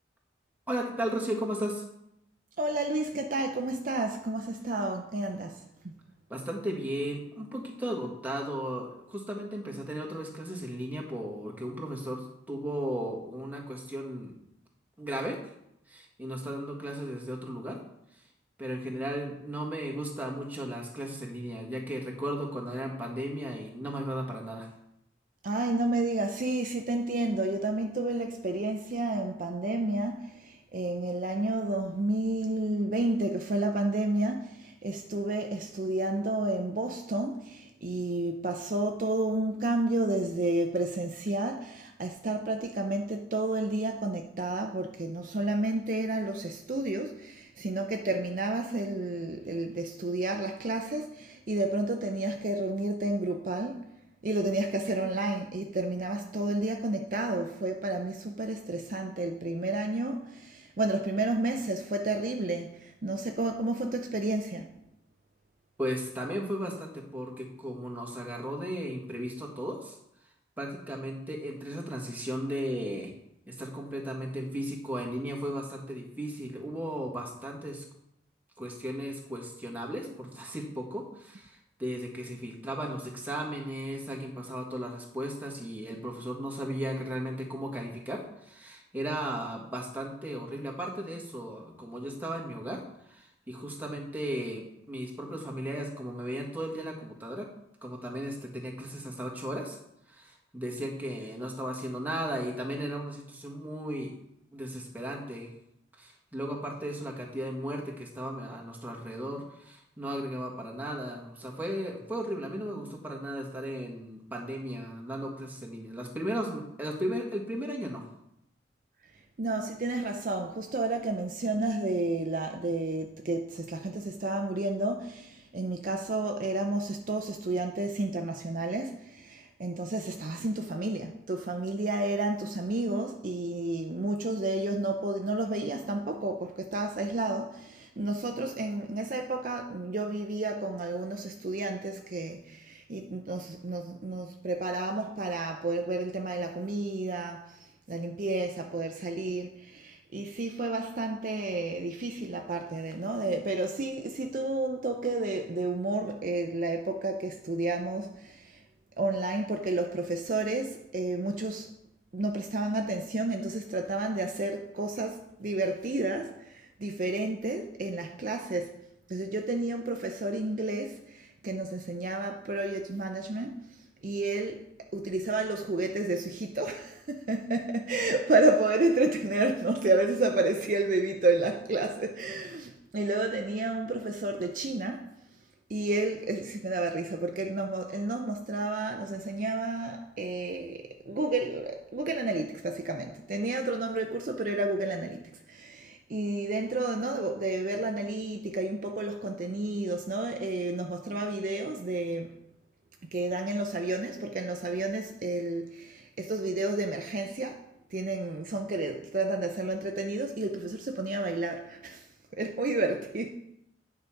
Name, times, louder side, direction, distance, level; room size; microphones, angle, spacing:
voice 1, 0.7-1.8 6.3-14.3 15.0-15.4 15.9-17.8 18.6-24.7 65.8-70.0 70.6-73.1 73.5-77.8 78.6-92.8 93.1-97.5 97.8-99.8 100.1-104.1 104.5-105.5 106.0-118.0, equal, 10° right, 1.5 m, -35 dB
voice 2, 2.6-5.9 25.4-53.9 54.2-64.7 119.4-158.6 159.0-161.7 162.1-168.8 169.1-173.8 174.0-185.1 185.7-202.4 203.1-207.6 207.9-212.0 212.3-213.3, right 2 dB, 45° right, 0.5 m, -31 dB
9.6 x 4.8 x 5.8 m
head